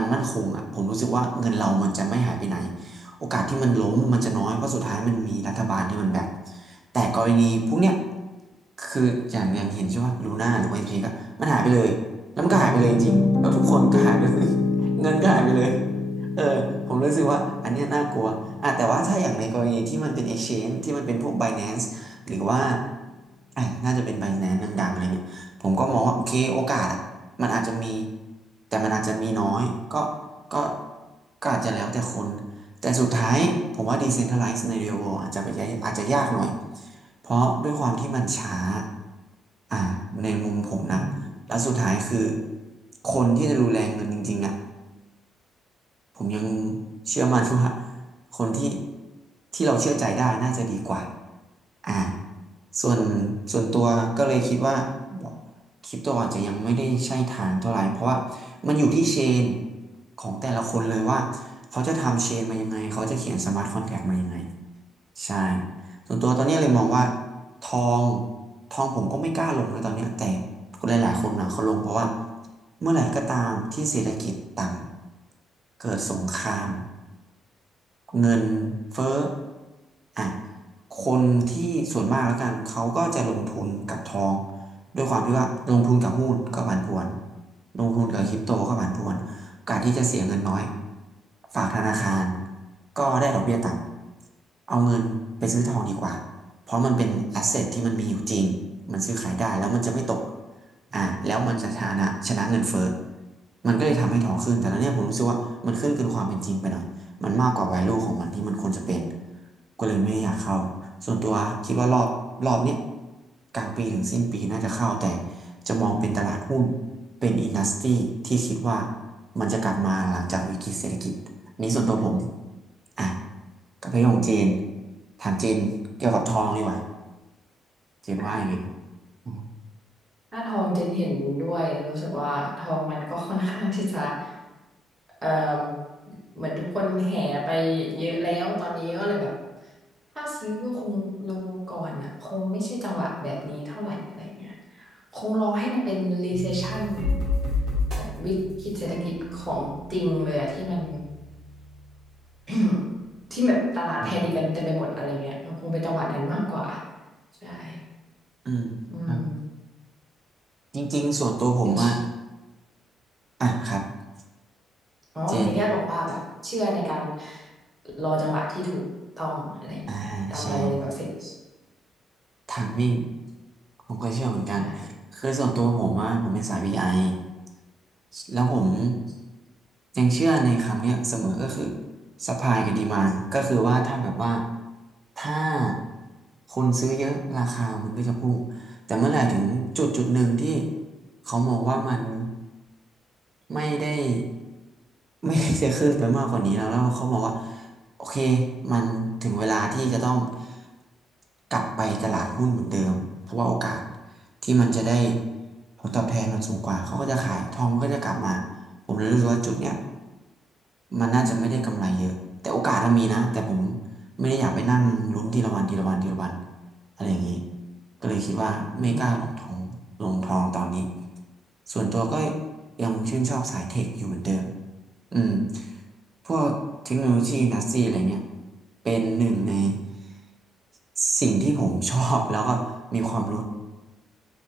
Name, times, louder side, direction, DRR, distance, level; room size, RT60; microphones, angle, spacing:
voice 1, 0.0-8.0 8.8-12.0 12.4-14.5 14.8-15.7 16.4-18.4 18.6-22.8 23.6-27.0 27.4-28.1 28.7-30.1 30.5-30.8 31.4-32.4 32.8-36.8 37.2-38.9 39.7-41.1 41.5-42.4 43.0-44.6 46.2-46.8 47.1-47.7 48.3-48.8 49.5-51.1 51.8-52.1 52.7-55.3 55.8-59.6 60.2-64.5 65.2-65.6 66.1-67.1 67.6-68.3 68.7-70.4 70.8-72.1 72.8-74.9 75.8-76.8 78.1-79.3 80.2-80.3 80.9-84.5 84.9-87.2 87.7-90.7 91.5-92.4 93.0-93.8 94.7-96.2 96.7-98.5 98.9-100.2 100.9-102.9 103.6-106.8 107.2-109.1 109.8-110.7 111.0-112.1 112.4-112.8 113.5-115.2 115.7-116.8 117.2-118.9 119.3-121.1 121.6-122.3 123.0-123.2 123.8-124.6 125.2-126.8 128.0-128.7 129.3-129.5 154.0-154.1 158.5-158.8 159.1-159.2 160.7-162.0 163.4-163.8 165.3-165.5 169.9-170.7 172.5-173.1 173.9-177.2 178.1-179.0 179.9-181.7 182.2-184.4 185.2-185.8 186.5-190.7 191.3-192.3 193.5-194.2 195.2-197.7 198.0-200.6 201.5-203.8 204.4-205.2 205.8-208.4 208.9-209.8 210.9-212.2 212.4-213.8 214.2-216.4 217.0-217.4 218.0-219.7 220.0-220.9 221.7-222.4 222.8-224.5 225.1-225.7 226.2-226.6 226.8-228.2 228.8-229.8 231.0-233.4, right 3 dB, 40° right, 3 dB, 0.4 m, -24 dB
Piano, 12.5-20.6, left 3 dB, 50° left, 0.5 m, -25 dB
voice 2, 40.9-41.2 128.1-128.4 130.3-134.3 135.2-135.7 136.1-139.3 140.1-144.9 145.2-147.2 148.0-151.1 152.5-152.9 153.3-156.8 157.4-157.8 158.9-159.4 161.6-161.9 165.1-167.5 168.0-168.8 169.2-171.3 174.5-174.7 218.8-219.1, equal, 20° right, -5 dB, 0.9 m, -28 dB
sound 1, 146.3-153.1, left 2 dB, 60° right, 0.8 m, -32 dB
2.4 x 2.4 x 2.8 m, 1.1 s
cardioid pair, 90°, 0 cm